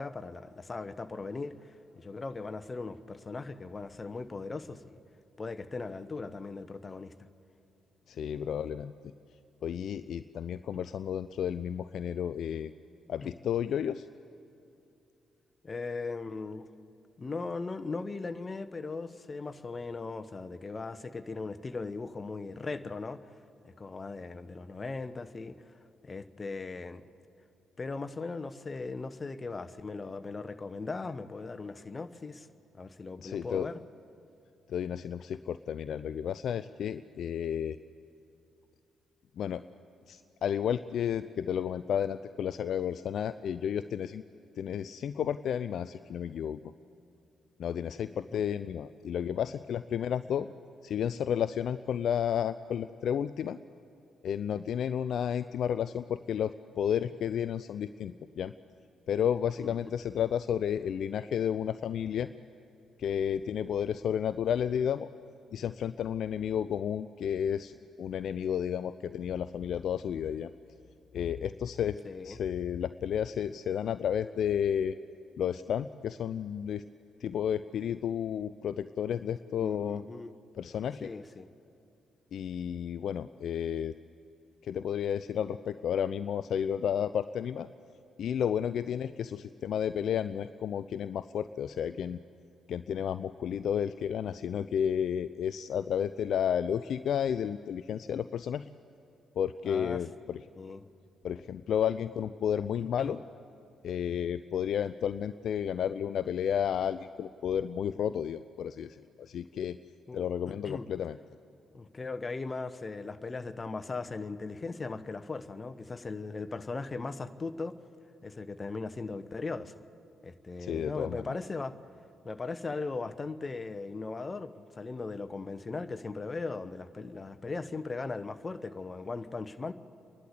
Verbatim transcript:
para la, la saga que está por venir. Y yo creo que van a ser unos personajes que van a ser muy poderosos y puede que estén a la altura también del protagonista. Sí, probablemente. Oye, y también conversando dentro del mismo género, eh, ¿has visto JoJo's? Eh, no, no, no vi el anime, pero sé más o menos, o sea, de qué va. Sé que tiene un estilo de dibujo muy retro, ¿no? Es como va de, de los noventa, sí. Este, pero más o menos no sé, no sé de qué va. Si me lo, me lo recomendás, me puedes dar una sinopsis, a ver si lo, lo Sí, puedo ver. te, te doy una sinopsis corta. Mira, lo que pasa es que, eh, bueno, al igual que, que te lo comentaba antes con la saga de Persona, eh, JoJo's tiene, cin- tiene cinco partes animadas, si es que no me equivoco. No, tiene seis partes animadas. Y lo que pasa es que las primeras dos, si bien se relacionan con, la- con las tres últimas, eh, no tienen una íntima relación porque los poderes que tienen son distintos, ¿ya? Pero básicamente se trata sobre el linaje de una familia que tiene poderes sobrenaturales, digamos, y se enfrentan a un enemigo común que es un enemigo, digamos, que ha tenido la familia toda su vida, ¿ya? Eh, esto se, Sí. se- las peleas se, se dan a través de los stand, que son de tipo de espíritus protectores de estos Ujú. personajes. Sí, sí. Y bueno, eh, ¿qué te podría decir al respecto? Ahora mismo va a salir otra parte anima. Y lo bueno que tiene es que su sistema de peleas no es como quien es más fuerte, o sea, quien, quien tiene más musculito es el que gana, sino que es a través de la lógica y de la inteligencia de los personajes. Ah, Porque, por, ej- sí. por ejemplo, alguien con un poder muy malo eh, podría eventualmente ganarle una pelea a alguien con un poder muy roto, digamos, por así decirlo. Así que te lo recomiendo completamente. Creo que ahí más eh, las peleas están basadas en la inteligencia más que la fuerza, ¿no? Quizás el, el personaje más astuto es el que termina siendo victorioso. Sí, Este, de no, me, todas me maneras. parece, va- me parece algo bastante innovador, saliendo de lo convencional que siempre veo, donde las, pe- las peleas siempre gana el más fuerte, como en One Punch Man.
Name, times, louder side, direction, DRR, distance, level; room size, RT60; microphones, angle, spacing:
voice 1, 0.0-5.0 5.4-7.1 10.7-10.8 13.2-13.3 15.6-16.7 17.2-23.2 23.6-25.6 26.0-27.1 27.8-32.5 32.7-33.7 48.1-48.4 72.0-72.4 79.6-80.3 81.0-81.5 99.6-100.0 100.6-100.8 103.0-103.2 110.1-110.9 111.7-117.8 118.2-119.7 120.2-121.8 122.2-129.7, left 3 dB, 35° left, 10 dB, 1.0 m, -38 dB
voice 2, 8.1-8.9 9.6-12.7 13.1-14.1 33.2-33.7 34.7-37.8 39.4-39.6 40.1-44.2 44.6-46.6 47.6-50.5 50.8-53.6 54.2-58.5 59.1-62.3 63.0-65.1 65.5-70.5 71.1-72.0 72.2-75.0 75.4-76.8 77.2-80.0 80.5-81.1 82.3-84.0 84.6-87.7 88.2-92.2 92.7-98.7 99.4-100.4 101.2-103.2 103.8-109.8 110.1-111.2 120.6-121.4, left 8 dB, 60° left, 13 dB, 0.4 m, -32 dB
28.5 x 11.5 x 8.2 m, 2.6 s
hypercardioid pair, 40°, 0 cm